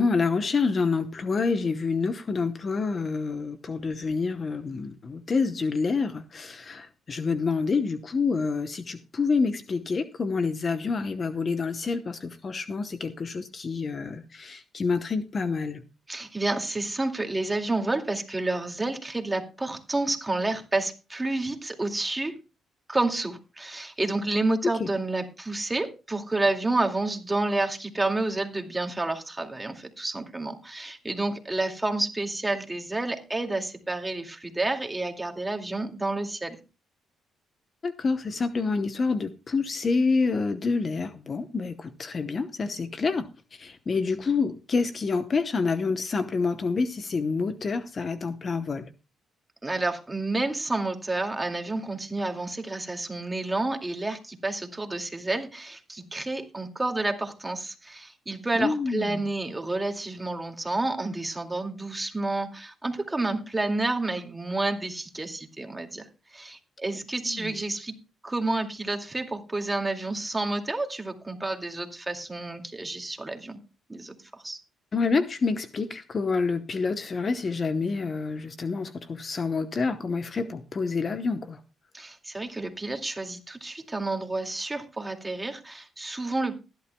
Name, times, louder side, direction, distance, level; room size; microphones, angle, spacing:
voice 1, 0.0-15.8 24.8-24.9 37.8-48.9 58.6-59.2 67.2-67.5 74.9-81.6, left 4 dB, 40° left, 0.9 m, -27 dB
voice 2, 16.1-22.4 22.9-36.6 49.6-67.9 68.2-73.6 73.9-74.6 81.9-86.5, right 2 dB, 15° right, 2.3 m, -30 dB
19.0 x 11.5 x 2.3 m
cardioid pair, 90°, 0 cm